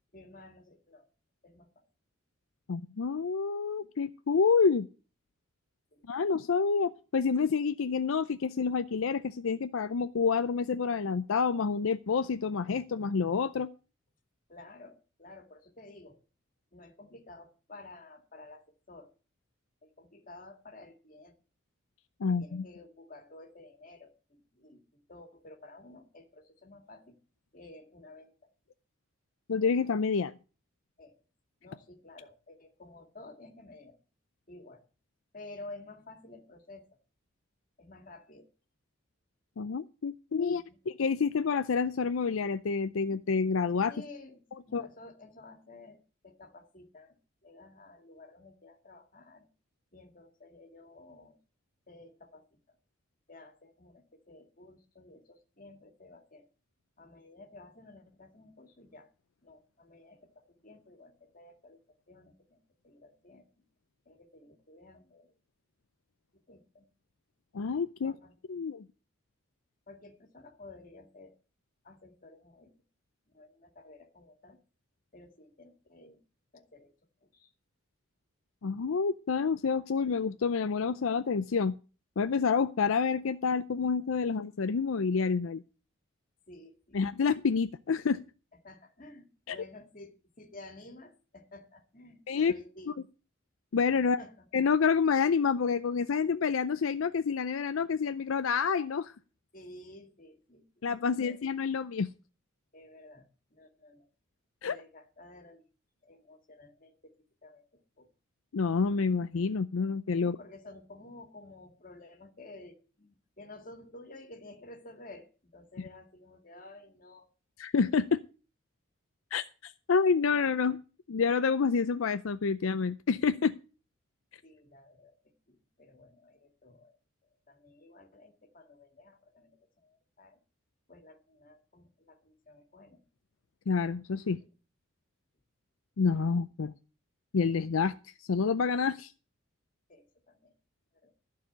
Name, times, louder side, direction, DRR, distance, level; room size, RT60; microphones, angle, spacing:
voice 1, 0.1-1.1 1.4-1.9 5.9-6.1 14.5-16.2 16.7-19.1 19.8-21.4 22.3-27.2 27.5-28.5 31.0-31.2 31.6-34.0 34.5-34.9 35.3-36.9 37.8-38.5 40.4-40.8 43.9-46.0 46.2-47.2 47.4-49.5 49.9-51.4 51.9-52.8 53.3-56.5 57.0-59.1 59.4-61.8 62.1-63.4 64.1-65.3 66.5-66.9 68.0-68.3 69.9-71.3 71.8-72.8 73.3-74.6 75.1-76.2 76.5-76.9 77.2-77.5 86.5-87.0 88.5-93.1 94.0-94.5 99.5-101.4 102.7-104.1 104.6-105.6 106.0-107.1 107.4-108.1 110.2-117.3 124.4-130.4 130.9-133.0 139.9-140.5 141.0-141.1, left 2 dB, 40° left, 4 dB, 2.1 m, -52 dB
voice 2, 2.7-4.9 6.1-13.7 22.2-22.6 29.5-30.3 39.6-43.9 44.7-44.8 67.5-68.1 68.5-68.8 78.6-81.7 82.2-85.6 86.9-88.2 89.5-89.6 92.3-92.5 93.7-94.2 94.5-99.1 100.8-102.1 104.6-104.7 108.5-110.4 117.6-118.2 119.3-120.8 121.1-123.5 133.7-134.4 136.0-136.7 137.3-139.1, left 5 dB, 80° left, 11 dB, 0.5 m, -28 dB
14.0 x 4.8 x 8.0 m, 0.35 s
head